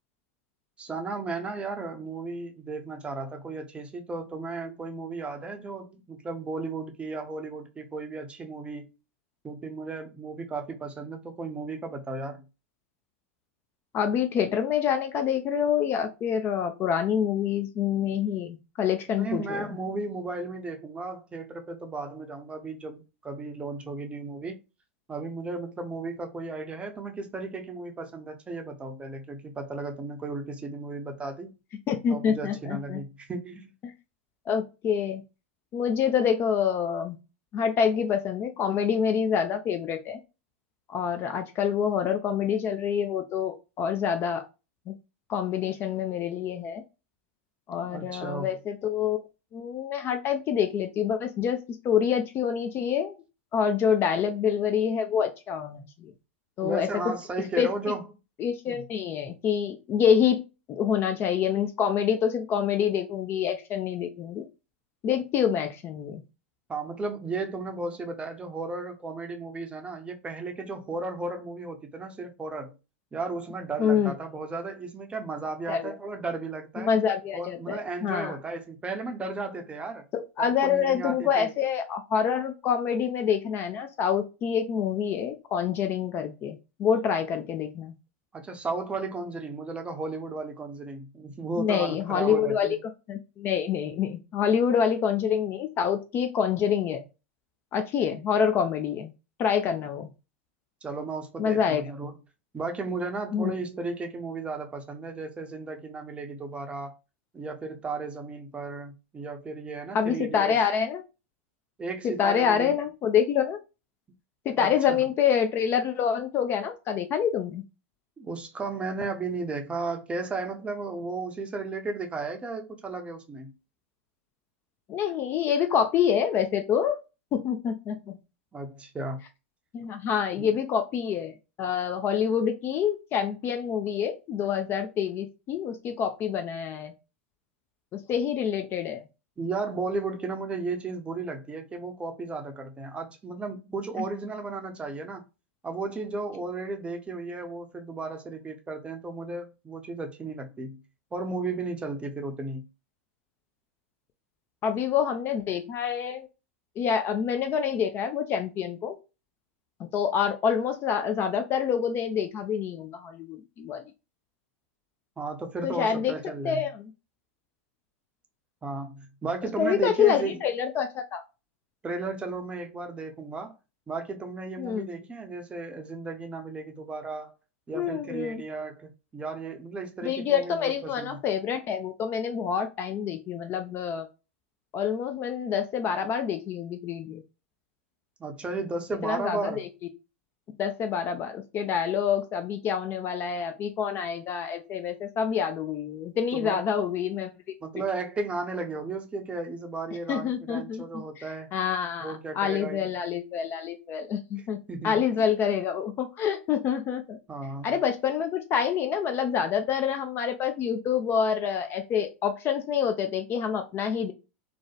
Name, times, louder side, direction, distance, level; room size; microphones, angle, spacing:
voice 1, 0.8-8.9 9.4-12.4 19.2-24.6 25.1-31.5 32.1-33.7 47.8-48.6 56.6-58.0 58.7-58.8 66.7-72.7 73.1-76.9 77.3-80.0 80.4-81.5 88.3-92.8 100.8-102.1 102.5-107.0 107.3-110.6 111.8-112.7 114.6-115.0 118.2-123.5 128.5-129.2 130.4-130.5 139.4-145.2 145.6-150.8 151.1-152.7 165.2-166.6 168.6-170.4 171.8-173.5 173.9-177.3 177.7-181.2 188.2-189.7 196.3-196.6 197.6-201.5 202.0-202.9 204.7-205.2 207.3-207.7, right 3 dB, 15° right, 0.5 m, -34 dB
voice 2, 13.9-19.8 31.9-33.0 33.8-33.9 34.5-35.2 35.7-37.2 37.5-40.2 40.9-44.4 44.9-45.0 45.3-46.8 47.7-49.2 49.5-53.1 53.5-56.1 56.6-57.1 57.6-57.7 58.4-60.4 60.7-64.5 65.0-66.2 73.8-74.1 75.7-75.9 76.8-78.3 80.1-87.9 91.6-92.8 93.1-97.0 97.7-99.1 99.4-100.1 101.4-101.8 103.3-103.5 109.9-111.0 112.0-113.6 114.5-117.6 124.9-127.0 127.3-128.2 129.7-136.9 137.9-139.0 144.0-144.1 154.6-156.3 156.8-159.0 159.8-163.8 165.6-166.1 166.4-166.9 169.6-171.2 174.6-174.9 177.7-178.4 180.0-184.1 184.7-187.2 189.0-189.7 190.6-197.5 200.1-200.9 201.2-207.2 207.6-214.1, left 8 dB, 35° left, 0.4 m, -27 dB
2.6 x 2.1 x 2.3 m
hypercardioid pair, 100°, 7 cm